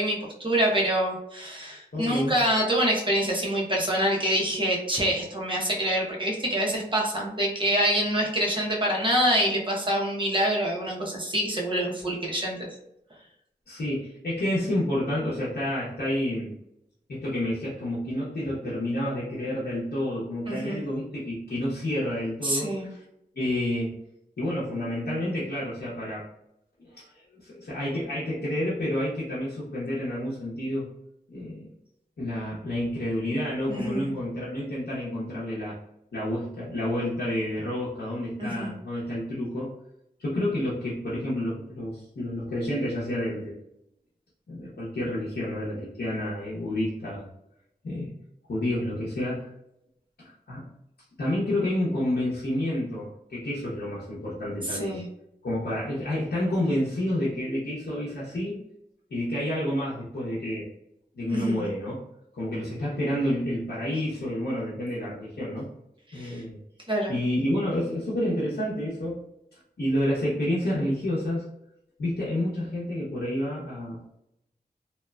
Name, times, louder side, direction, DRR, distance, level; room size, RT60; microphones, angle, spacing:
voice 1, 0.0-12.7 20.5-20.8 22.4-22.9 33.7-34.1 38.4-38.7 54.6-55.1 61.3-61.6 66.1-66.4 66.9-67.2, right 1 dB, 30° right, -3 dB, 0.8 m, -26 dB
voice 2, 1.9-2.4 13.7-16.5 17.1-23.0 23.3-23.9 24.4-26.3 26.8-30.9 31.3-31.7 32.2-35.7 36.1-39.7 40.2-43.6 44.5-47.3 47.8-48.1 48.5-49.5 50.2-50.7 51.2-55.0 55.4-58.6 59.1-60.7 61.2-62.0 62.3-65.7 66.1-66.6 67.1-69.2 69.8-71.5 72.0-74.2, left 1 dB, 80° left, -9 dB, 0.7 m, -29 dB
2.8 x 2.1 x 2.2 m, 0.82 s
wide cardioid pair, 55°, 17 cm